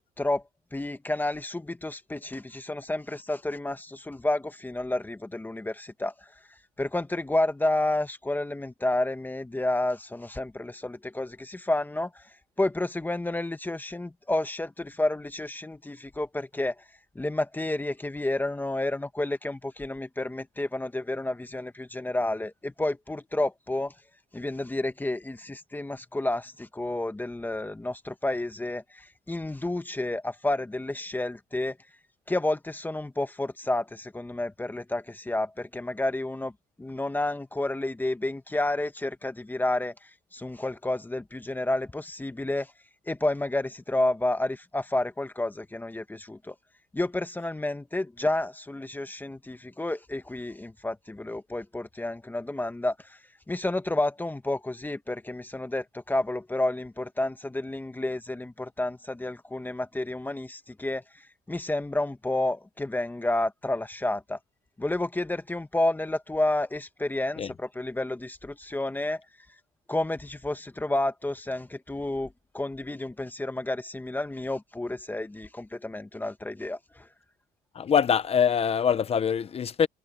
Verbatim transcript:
troppi canali subito specifici, sono sempre stato rimasto sul vago fino all'arrivo dell'università. Per quanto riguarda scuola elementare, media, sono sempre le solite cose che si fanno. Poi proseguendo nel liceo scien- ho scelto di fare un liceo scientifico perché le materie che vi erano erano quelle che un pochino mi permettevano di avere una visione più generale e poi purtroppo mi viene da dire che il sistema scolastico del nostro paese induce a fare delle scelte che a volte sono un po' forzate, secondo me, per l'età che si ha, perché magari uno non ha ancora le idee ben chiare, cerca di virare su un qualcosa del più generale possibile e poi magari si trova a, rif- a fare qualcosa che non gli è piaciuto. Io personalmente già sul liceo scientifico, e qui infatti volevo poi porti anche una domanda, mi sono trovato un po' così perché mi sono detto, cavolo, però l'importanza dell'inglese, l'importanza di alcune materie umanistiche mi sembra un po' che venga tralasciata. Volevo chiederti un po' nella tua esperienza, Sì. proprio a livello di istruzione, come ti ci fossi trovato, se anche tu condividi un pensiero magari simile al mio oppure sei di completamente un'altra idea. Ah, Guarda, eh, guarda Flavio, rispetto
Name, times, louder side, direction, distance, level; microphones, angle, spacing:
voice 1, 0.7-6.3 6.8-12.3 12.6-16.7 17.1-23.9 24.3-31.8 32.3-36.5 36.8-42.7 43.1-46.5 46.9-53.2 53.5-64.4 64.8-69.2 69.9-77.1, left 2 dB, 10° left, 1.3 m, -30 dB
voice 2, 77.7-79.9, left 7 dB, 35° left, 0.9 m, -24 dB
cardioid pair, 110°, 17 cm